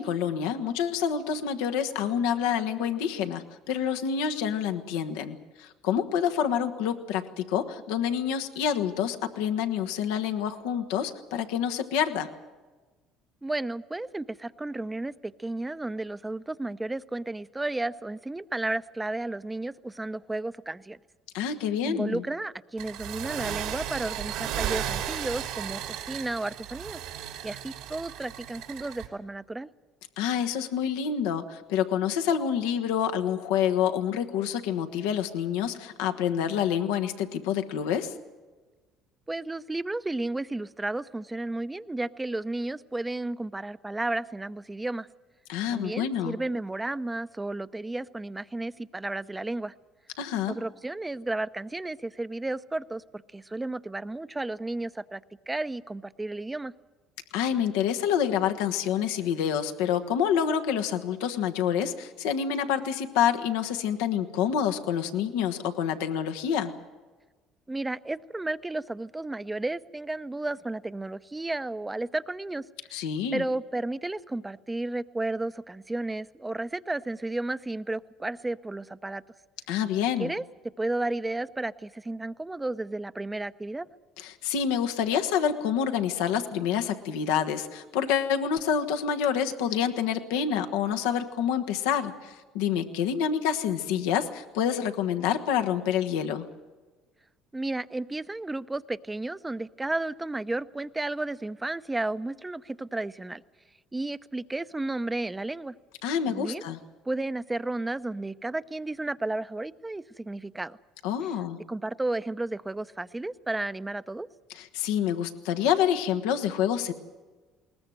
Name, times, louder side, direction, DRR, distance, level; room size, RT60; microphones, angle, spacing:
voice 1, 0.0-12.3 21.3-22.2 30.2-38.1 45.5-46.4 50.2-50.6 57.3-66.7 72.9-73.4 79.7-80.3 84.2-96.5 106.0-106.8 111.0-111.6 114.5-116.9, left 8 dB, 85° left, 6 dB, 1.3 m, -27 dB
voice 2, 13.4-21.0 21.8-27.0 27.4-29.7 39.3-45.1 45.7-49.7 50.5-55.2 55.5-56.7 67.7-72.6 73.3-79.2 80.2-80.4 80.8-83.9 97.5-103.4 103.9-105.8 106.3-106.6 107.0-110.8 111.2-111.3 111.7-114.3, right 2 dB, 15° right, 14 dB, 0.7 m, -33 dB
sound 1, 22.8-29.1, right 10 dB, 80° right, 2.9 m, -35 dB
21.0 x 19.5 x 7.9 m, 1.3 s
supercardioid pair, 80°, 0 cm